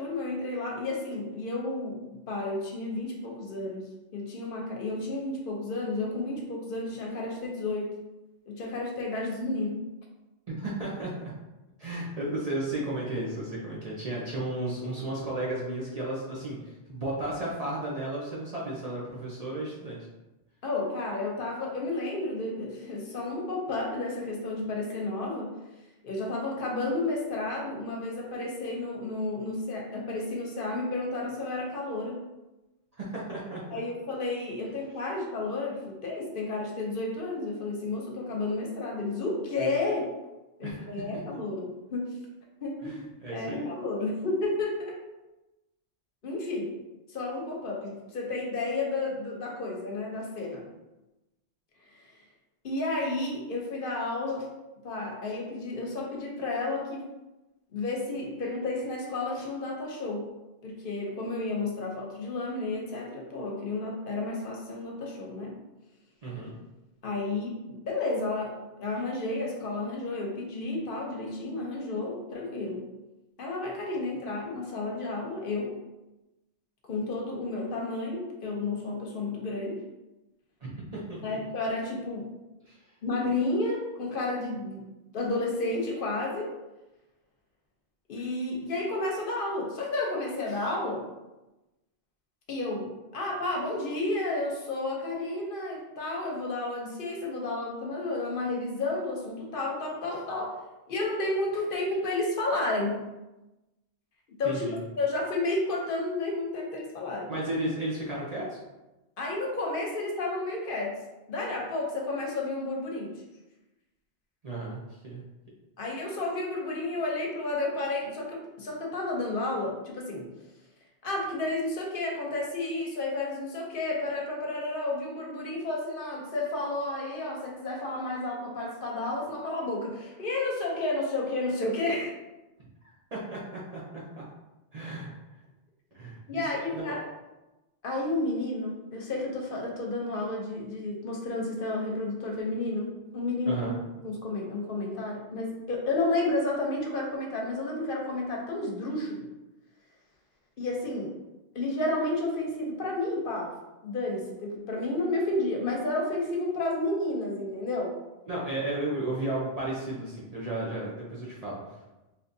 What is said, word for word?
Quando eu entrei lá, e assim, e eu, pá, eu tinha vinte e poucos anos. Eu tinha uma, ca- e eu tinha vinte e poucos anos, eu com vinte e poucos anos tinha cara de ter dezoito. Eu tinha cara de ter a idade dos meninos. Eu sei, eu sei como é que é isso, eu sei como é que é. Tinha, tinha uns, uns, umas colegas minhas que elas, assim, botasse a farda nela, você não sabia se ela era professora ou estudante. Oh, cara, eu tava, eu me lembro, de, só um pop-up dessa questão de parecer nova. Eu já tava acabando o mestrado, uma vez apareci no, no, no, C A apareci no C A e me perguntaram se eu era caloura. Aí eu falei, eu tenho cara de caloura? Ele falou, tem, você tem cara de ter dezoito anos? Eu falei assim, moço, eu tô acabando o mestrado. Eles, o quê? Eu falei, é, caloura. É isso É, aí. caloura. Enfim, só um pop-up, pra você ter ideia da, do- da coisa, né, da cena. E aí eu fui dar aula, pá, aí eu, pedi, eu só pedi pra ela que ver se, perguntei se na escola tinha um data show. Porque como eu ia mostrar foto de lâmina e etcétera, pô, eu queria um, da- era mais fácil ser um data show, né? Uhum. Aí, beleza, ela, eu arranjei, a escola arranjou, eu pedi e tal, direitinho, arranjou, tranquilo. Ela vai, Karina, entrar na sala de aula, eu, com todo o meu tamanho, porque eu não sou uma pessoa muito grande. Na época eu era, tipo, magrinha, com cara de adolescente quase. E, e aí começa a dar aula. Só que daí eu comecei a dar aula e eu, ah, pá, bom dia, eu sou a Karina e tal, eu vou dar aula de ciência, vou dar aula de uma revisão do assunto tal, tal, tal, tal. E eu não dei muito tempo para eles falarem. Então, tipo, Entendi. eu já fui meio cortando, não dei muito tempo para eles falarem. Mas eles, eles ficaram quietos? Aí no começo eles estavam meio quietos. Daí a pouco você começa a ouvir um burburinho. Aham. que- Aí eu só ouvi o burburinho, eu olhei pro lado, eu parei, só que eu, só que eu tava dando aula, tipo assim, ah, porque daí não sei o que, acontece isso, aí vai não sei o que, parará, parará, ouvi o burburinho e falou assim, não, o que você falou aí, ó, se você quiser falar mais alto pra participar da aula, senão cala a boca. E aí não sei o que, não sei o que, não sei o que. E Isso, aí o cara, não. aí o menino, eu sei que eu tô, fa- eu tô dando aula de, de mostrando o sistema reprodutor feminino, um menino fez Aham. uns comen- um comentário, mas eu, eu não lembro exatamente qual era o comentário, mas eu lembro que era um comentário tão esdrúxulo. E assim, ligeiramente ofensivo pra mim, pá, dane-se, tipo, pra mim não me ofendia, mas era ofensivo pras meninas, entendeu? Não, é, é, eu, eu vi algo parecido, assim. Eu já, já, depois eu te falo.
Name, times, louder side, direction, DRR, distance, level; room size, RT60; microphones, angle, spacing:
voice 1, 0.0-8.0 8.5-9.8 20.6-25.5 26.0-32.2 33.7-40.1 40.6-42.1 42.6-43.0 43.3-45.0 46.2-46.7 47.1-50.6 51.9-52.0 52.6-54.5 54.8-57.0 57.7-60.3 60.6-65.5 67.0-72.8 73.4-75.7 76.9-79.8 81.2-82.3 83.0-84.8 85.1-86.5 88.1-91.1 92.5-100.5 100.9-103.0 104.4-107.3 109.2-111.0 111.3-113.1 115.8-120.3 121.0-132.2 136.3-137.0 137.8-142.9 143.1-143.7 144.0-149.3 150.6-151.1 151.5-153.5 153.8-157.9, left 2 dB, 55° left, -1 dB, 0.8 m, -31 dB
voice 2, 10.5-11.1 11.8-20.0 33.0-33.8 40.6-40.9 42.8-43.7 66.2-66.5 80.6-81.4 82.7-82.8 104.4-104.8 107.3-108.6 114.4-115.2 132.8-134.2 134.7-135.1 135.9-136.8 143.5-143.7 158.3-161.6, right 1 dB, 40° right, -6 dB, 0.6 m, -34 dB
3.6 x 2.8 x 2.6 m, 1.0 s
omnidirectional pair, 1.1 m